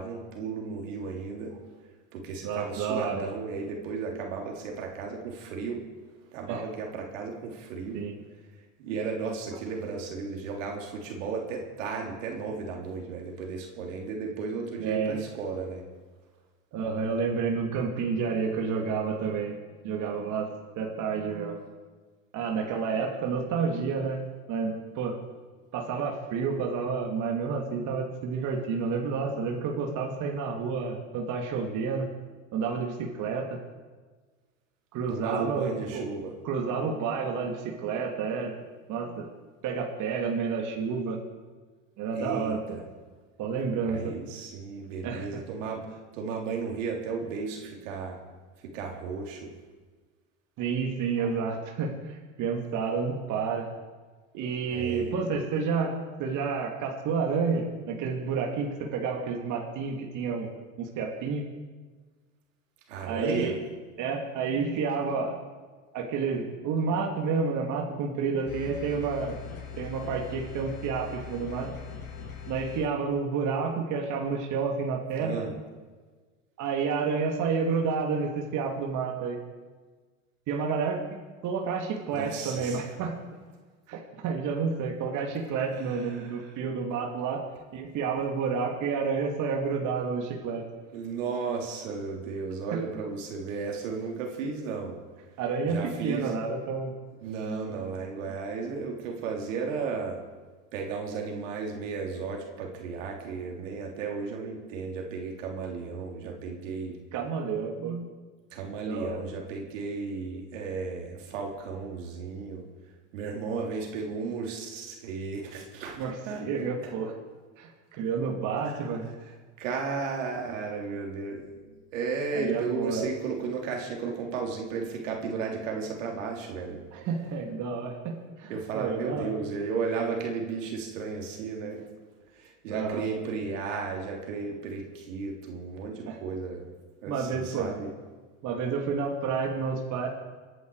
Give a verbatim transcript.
um pulo no rio ainda, porque você estava suadão, e aí depois acabava que você ia para casa com frio, acabava é. que ia para casa com frio. Sim. E era, nossa, que lembrança, eles jogavam futebol até tarde, até nove da noite, né? Depois da escola, ainda depois outro dia é. para a escola, né? Uhum, eu lembrei do campinho de areia que eu jogava também, jogava lá até tarde, meu. Ah, naquela época, nostalgia, né? Mas, pô, passava frio, passava, mas mesmo assim tava se divertindo. Eu lembro, nossa, eu lembro que eu gostava de sair na rua quando tava chovendo, andava de bicicleta, cruzava, o, cruzava o bairro lá de bicicleta, é. Nossa, pega-pega no meio da chuva. Era da hora. Só lembrança. Aí sim, beleza. tomar, tomar banho no rio até o beiço ficar, ficar roxo. Sim, sim, exato. Criançada não para. E, pô, você, você, já, você já caçou aranha naqueles buraquinhos que você pegava aqueles matinhos que tinham uns fiapinhos? Aranha? Aí, é, aí enfiava aquele, o mato mesmo, né? Mato comprido assim, tem uma, tem uma partinha que tem um fiapo em cima do mato. Nós enfiava no buraco que achava no chão, assim, na terra. É. Aí a aranha saía grudada nesses fiapos do mato aí. Tinha uma galera que colocava chiclete também, mas aí já não sei, colocava chiclete no, no fio do mato lá, enfiava no buraco e a aranha saía grudada no chiclete. Nossa, meu Deus, olha pra você ver, essa eu nunca fiz não. Aranha já pequena, fiz. Nada tão... Não, não, lá em Goiás o que eu fazia era pegar uns animais meio exóticos para criar, que nem até hoje eu não entendo. Já peguei camaleão, já peguei... Camaleão, pô. Camaleão, já peguei é, falcãozinho. Meu irmão uma vez pegou um morcego. Morcego, pô. Criando Batman. Cara, meu Deus. É, ele pegou um morcego e colocou numa caixinha, colocou um pauzinho pra ele ficar pendurado de cabeça pra baixo, velho. É, da hora. Eu falava, meu Deus, eu olhava aquele bicho estranho assim, né? Já ah. criei preá, já criei prequito, um monte de coisa. Uma vez, sabe? Uma vez eu fui na praia com meus pais.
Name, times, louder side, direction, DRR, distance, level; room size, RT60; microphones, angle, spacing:
voice 1, 0.0-1.5 2.1-5.8 6.3-8.0 8.8-15.8 35.1-36.3 42.1-42.8 43.9-48.2 48.6-49.5 54.7-55.1 62.9-63.6 75.2-75.5 82.1-82.8 85.7-86.3 90.9-95.0 95.6-96.3 97.2-100.2 100.7-107.0 108.5-112.7 113.1-116.4 118.6-118.7 119.6-121.7 121.9-126.8 128.5-131.8 132.3-136.6 137.0-137.9, right 5 dB, 80° right, 1 dB, 3.5 m, -34 dB
voice 2, 2.4-3.3 6.5-6.6 7.9-8.2 14.8-15.2 16.7-19.6 19.8-21.6 22.3-24.2 24.5-25.2 25.7-32.1 32.5-33.6 34.9-36.0 36.4-38.5 38.9-39.3 39.6-41.2 42.0-42.8 43.4-44.1 45.0-45.4 50.6-53.7 54.3-60.5 60.8-61.4 63.1-63.5 64.0-65.4 65.9-69.4 69.8-71.7 72.5-75.4 76.6-79.4 80.5-83.2 83.9-87.4 87.7-90.6 92.7-92.8 95.4-96.9 97.7-97.8 98.3-98.4 107.1-108.1 108.9-109.2 116.0-117.2 117.6-119.1 122.3-123.1 126.9-129.3 132.7-133.1 136.1-136.2 137.1-137.8 138.4-140.1, right 5 dB, 50° right, 1 dB, 2.7 m, -30 dB
sound 1, 68.5-72.9, left 6 dB, 40° left, 7.2 m, -40 dB
26.5 x 11.0 x 4.9 m, 1.4 s
supercardioid pair, 100°, 38 cm